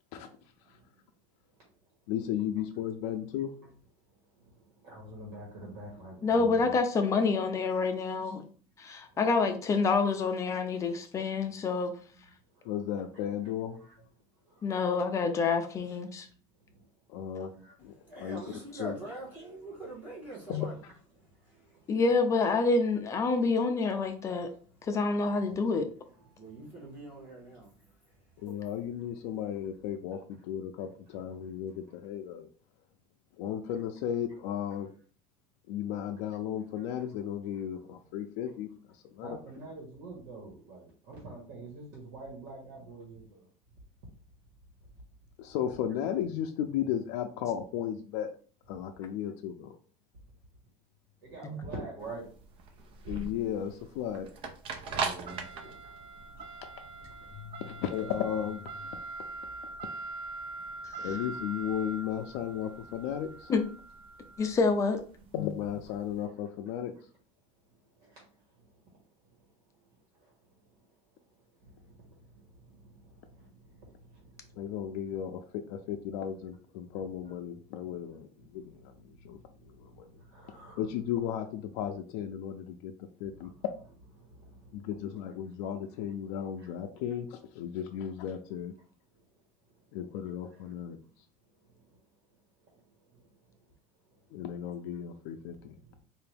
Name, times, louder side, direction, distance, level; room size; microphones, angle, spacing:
voice 1, 2.1-3.5 12.7-13.8 17.1-17.5 17.8-18.4 18.8-19.0 20.5-20.7 28.4-32.5 33.4-34.9 35.7-38.7 39.2-39.4 45.4-48.3 48.7-49.8 53.1-54.3 57.6-58.6 61.0-63.5 65.3-66.9 74.6-78.3 78.5-78.6 79.2-79.4 80.8-82.9 83.2-83.5 84.7-88.7 89.9-91.0 94.3-95.7, left 9 dB, 80° left, 0.5 m, -35 dB
voice 2, 4.8-6.8 13.8-13.9 17.6-17.7 18.5-18.6 24.3-24.4 31.3-31.4 39.2-43.4 51.2-52.3 54.9-55.7 65.7-65.8 74.9-75.2 77.2-77.3 80.3-80.9 83.4-83.6 86.9-87.0, right 2 dB, 70° right, 1.4 m, -45 dB
voice 3, 6.2-8.4 8.8-11.9 14.6-16.3 17.4-17.5 21.9-24.5 24.8-25.9 51.4-51.6 61.0-61.2 63.5-63.6 64.4-65.0, left 4 dB, 20° left, 0.5 m, -27 dB
voice 4, 18.1-20.8 21.4-21.5 26.4-27.7, right 2 dB, 15° right, 1.5 m, -43 dB
sound 1, 52.0-66.1, right 4 dB, 40° right, 0.6 m, -41 dB
3.8 x 2.5 x 3.4 m
cardioid pair, 165°, 14 cm